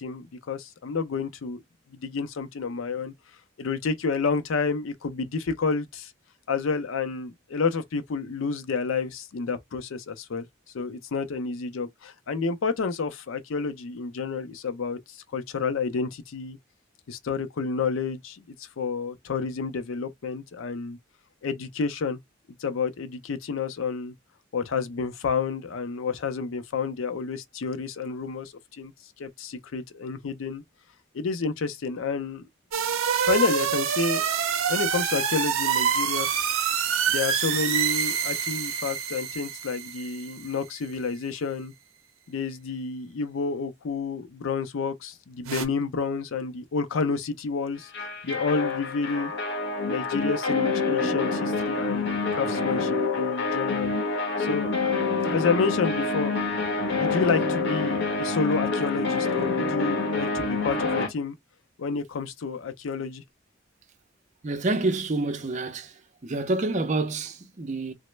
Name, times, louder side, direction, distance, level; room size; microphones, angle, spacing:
voice 1, 0.0-1.6 1.9-3.1 3.6-6.1 6.5-10.5 10.7-16.6 17.1-21.0 21.4-22.2 22.6-24.1 24.5-28.9 29.2-30.6 31.1-32.4 33.2-34.3 34.7-36.3 37.1-41.7 42.3-49.3 49.9-53.9 54.4-54.7 55.3-56.5 56.9-61.3 61.8-63.2, left 4 dB, 75° left, 0.5 m, -30 dB
sound 1, 32.7-40.6 45.5-45.7, right 7 dB, 85° right, 0.6 m, -26 dB
sound 2, 47.9-61.1, left 3 dB, 55° left, 0.9 m, -27 dB
voice 2, 64.4-65.9 66.2-67.9, right 2 dB, 35° right, 0.5 m, -27 dB
3.0 x 2.0 x 3.1 m
head